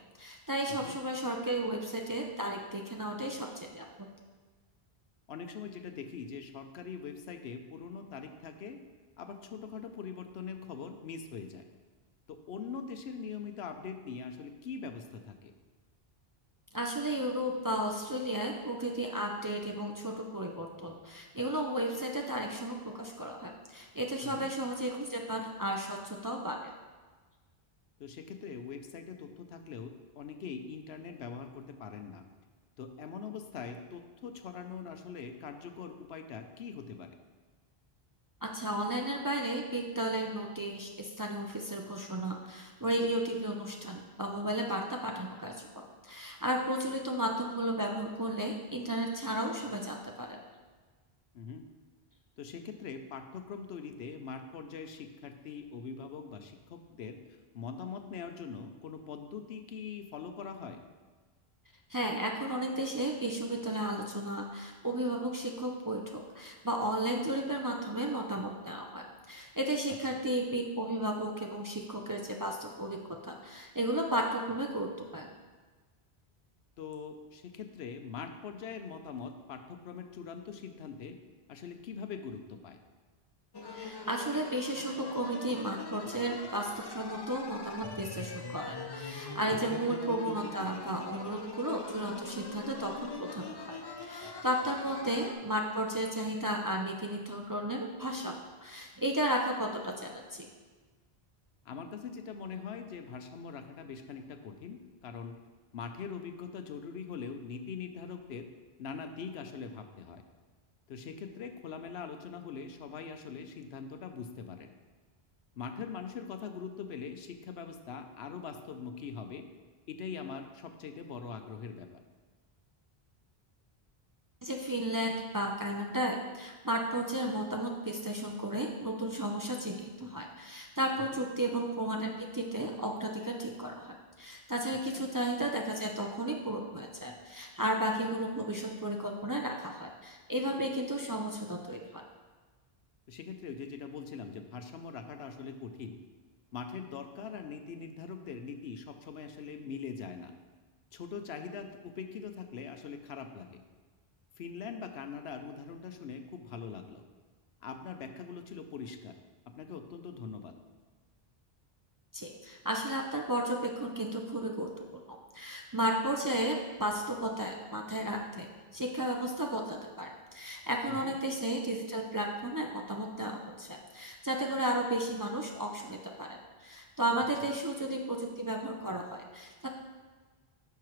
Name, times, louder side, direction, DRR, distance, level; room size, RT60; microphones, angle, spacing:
voice 1, 0.2-4.1 16.7-26.7 38.4-50.4 61.9-75.3 83.7-93.8 94.0-98.3 98.6-100.5 124.4-142.0 162.1-179.7, right 1 dB, 25° right, 0 dB, 0.4 m, -34 dB
voice 2, 5.3-8.8 9.2-11.7 12.3-15.5 24.2-24.5 28.0-32.2 32.8-37.1 51.3-51.6 52.4-57.2 57.5-60.8 69.9-70.0 76.8-81.2 81.5-82.8 89.5-89.7 101.6-105.3 105.7-108.5 108.8-110.2 110.9-114.7 115.5-119.5 119.9-122.0 131.1-131.2 134.9-135.1 143.1-146.0 146.5-150.3 150.9-153.6 154.4-157.0 157.6-159.2 159.5-160.6 170.9-171.1, left 6 dB, 90° left, 7 dB, 0.9 m, -42 dB
sound 1, 83.5-95.3, left 3 dB, 35° left, 0.5 m, -42 dB
10.5 x 5.8 x 3.1 m, 1.3 s
omnidirectional pair, 1.0 m